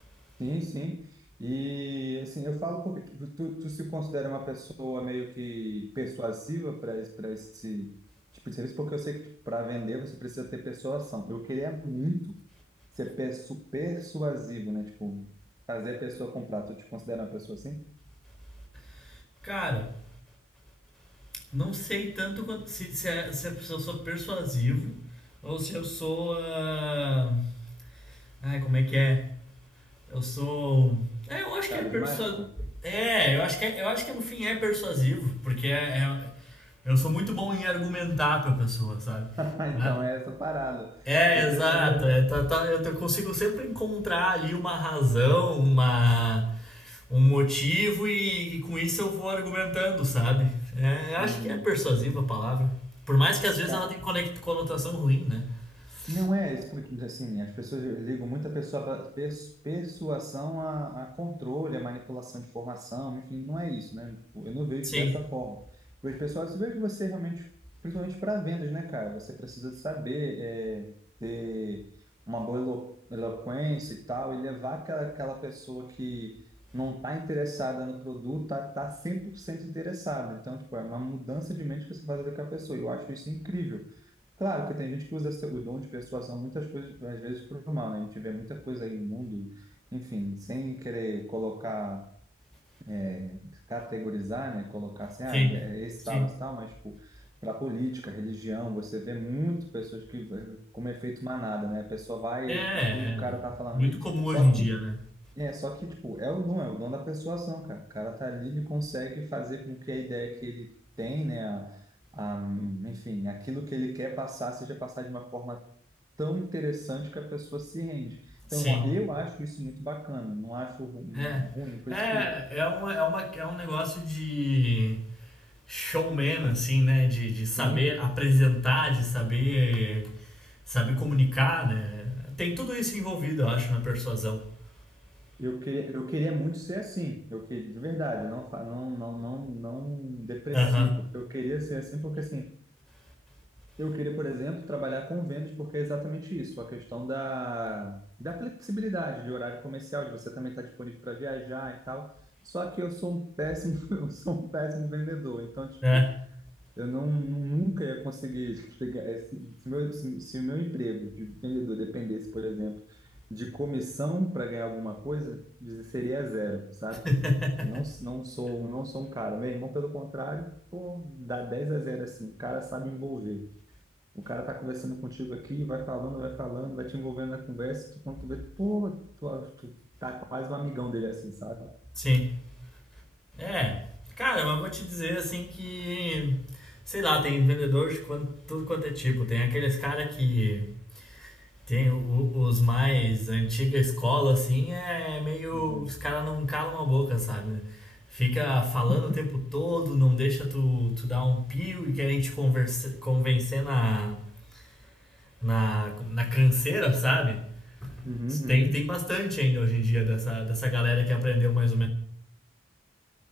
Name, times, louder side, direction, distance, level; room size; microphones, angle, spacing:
voice 1, 0.4-7.9 8.4-12.4 13.0-15.3 15.7-17.9 31.7-32.5 39.4-41.1 41.4-42.2 51.2-51.6 53.7-53.9 56.1-67.5 67.8-70.9 71.2-71.9 72.3-76.4 76.7-84.1 84.4-92.1 92.8-102.7 102.9-104.7 105.4-110.7 111.0-115.6 116.2-122.4 127.5-127.9 135.4-142.5 143.8-152.1 152.4-156.0 156.8-167.1 167.6-173.5 174.1-179.7 180.0-181.8 195.5-195.9 198.9-199.2 208.0-208.8, equal, 20° right, 1.2 m, -34 dB
voice 2, 18.9-19.9 21.3-25.0 25.4-27.5 27.9-29.3 30.1-32.4 32.8-39.4 39.7-39.9 41.1-52.8 53.1-56.2 64.8-65.1 95.3-95.5 96.1-96.2 102.5-103.3 103.7-105.0 118.5-118.9 121.1-121.5 121.9-125.4 125.7-134.5 140.5-140.9 155.8-156.1 167.0-167.8 182.0-182.4 183.3-183.8 184.2-204.2 204.5-204.8 205.4-207.4 207.8-211.9, left 1 dB, ahead, 4.4 m, -27 dB
13.0 x 10.0 x 9.8 m
head